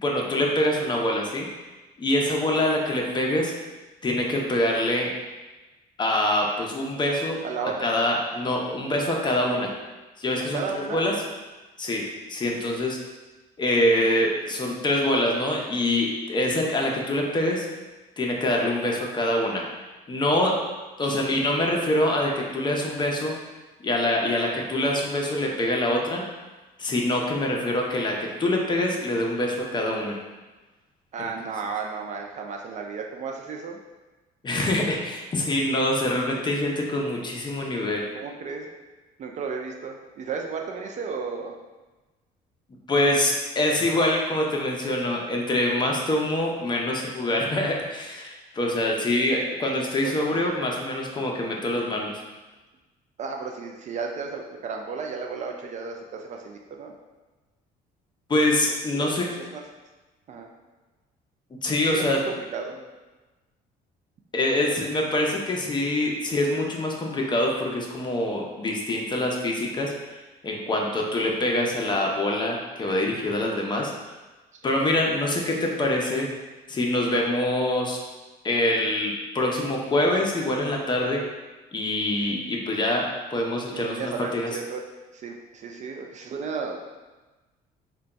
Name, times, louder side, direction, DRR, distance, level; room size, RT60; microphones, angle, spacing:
voice 1, 0.0-1.5 2.0-3.5 4.0-5.1 6.0-7.4 7.8-9.7 10.2-11.2 11.8-13.0 13.6-17.7 18.2-19.7 20.1-20.6 21.0-23.3 23.8-26.2 26.8-30.2 31.2-31.3 34.4-38.1 42.9-52.2 58.3-59.3 61.6-62.2 64.3-70.2 70.4-73.9 74.6-76.3 76.7-78.0 78.4-81.3 81.7-84.6, left 1 dB, 25° left, 0 dB, 0.6 m, -25 dB
voice 2, 7.4-7.9 10.5-11.0 21.0-21.2 31.1-33.8 38.1-38.7 39.2-41.5 50.0-50.1 53.2-56.9 58.9-59.1 59.5-59.6 60.3-60.5 61.9-62.9 83.7-84.8 85.1-86.8, right 5 dB, 45° right, 2 dB, 0.4 m, -33 dB
3.4 x 2.2 x 4.0 m, 1.2 s
cardioid pair, 110°, 17 cm